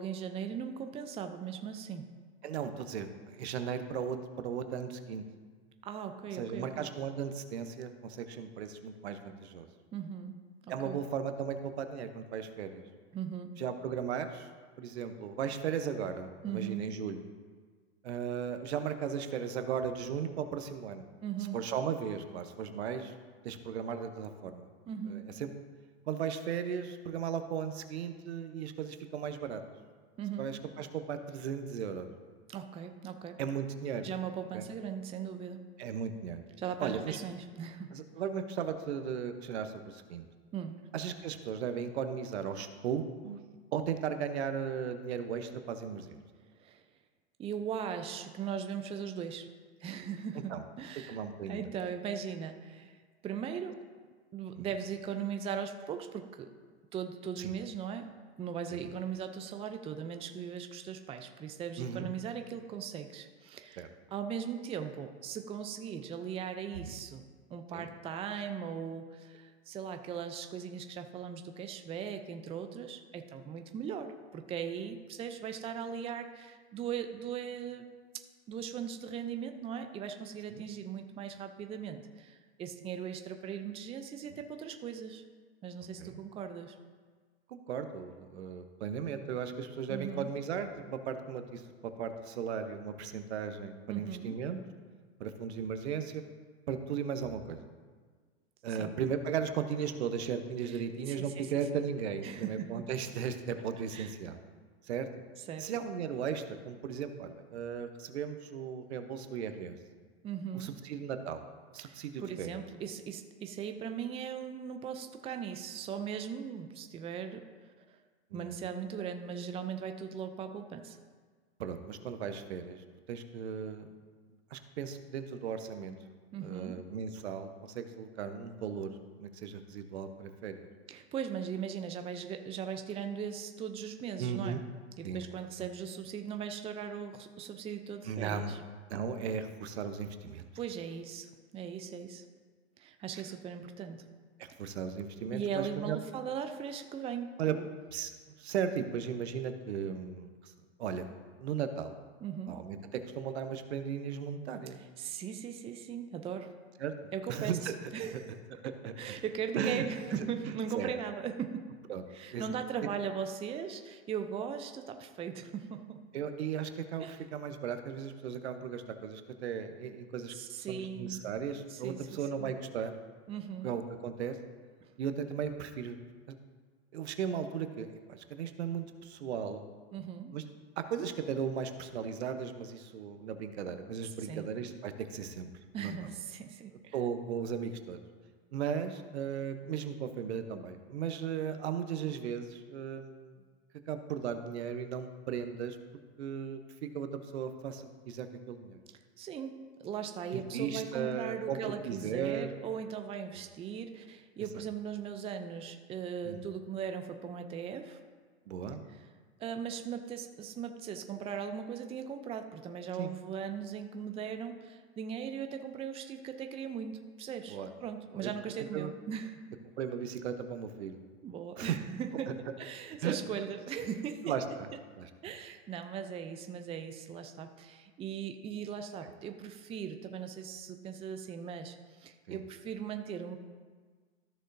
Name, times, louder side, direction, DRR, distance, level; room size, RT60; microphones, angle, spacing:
voice 1, 0.0-2.2 5.8-6.9 9.9-11.0 13.1-13.6 16.4-16.8 21.2-21.6 24.9-25.3 30.2-30.5 32.5-33.4 34.0-35.7 36.6-38.0 40.5-40.9 46.6-46.8 47.4-51.2 51.5-53.9 54.3-56.6 56.9-77.9 78.1-85.2 85.6-86.8 89.9-90.3 93.9-94.4 98.7-98.9 100.7-100.8 101.1-101.5 102.2-102.9 103.9-104.1 105.5-105.7 110.2-110.7 111.8-118.0 118.3-121.0 126.3-126.8 130.9-134.7 135.0-138.6 140.5-142.2 142.8-144.2 145.3-147.7 152.2-152.6 155.0-156.6 157.1-158.4 158.6-161.7 162.1-166.0 167.0-167.2 170.3-171.3 171.7-172.5 173.3-173.7 179.9-180.4 184.3-184.5 185.7-187.0 199.2-208.0 208.9-209.0 209.4-219.4 221.2-224.3 225.2-233.4, right 8 dB, 20° right, 7 dB, 0.5 m, -39 dB
voice 2, 2.4-5.2 6.3-9.7 10.7-12.8 13.6-14.5 14.8-17.3 18.0-21.1 21.5-23.1 23.4-24.7 25.1-25.5 26.1-29.6 30.4-32.1 33.4-34.1 34.5-34.6 35.8-36.4 36.8-37.2 37.9-40.2 40.9-43.4 43.7-46.2 50.5-50.6 51.1-51.6 54.5-54.7 57.4-57.5 58.7-58.9 61.8-62.1 63.8-63.9 66.8-67.0 67.7-67.9 80.5-80.7 86.0-86.2 87.5-94.6 95.2-96.2 96.7-97.6 98.6-104.4 104.8-105.1 105.6-109.8 110.5-111.4 111.7-112.5 118.3-118.6 121.6-123.9 124.5-126.0 126.4-130.7 134.2-134.6 135.0-135.2 135.6-135.7 138.0-138.6 138.9-140.5 144.4-146.0 147.4-147.6 147.9-148.1 148.4-150.5 150.8-151.1 151.4-151.9 152.5-154.8 156.8-156.9 157.3-157.9 158.6-158.9 159.5-159.9 160.7-160.9 161.9-162.0 162.3-162.4 166.1-170.3 170.7-173.0 173.6-174.4 175.0-176.0 176.3-176.4 176.9-179.7 180.3-180.4 180.8-185.5 185.8-185.9 186.9-188.0 188.5-193.4 193.9-195.8 196.2-198.8 200.3-202.6 203.3-203.4 204.4-204.6 206.2-206.5 208.5-208.8 213.0-213.1 217.5-217.7 218.1-218.3 218.7-218.9 219.8-221.0 221.6-221.8 222.3-222.4 223.0-223.2 224.2-224.7 225.0-225.1 229.0-229.1 232.3-232.4, right 7 dB, 70° right, 8 dB, 0.9 m, -36 dB
14.0 x 6.3 x 2.7 m, 1.5 s
hypercardioid pair, 110°, 33 cm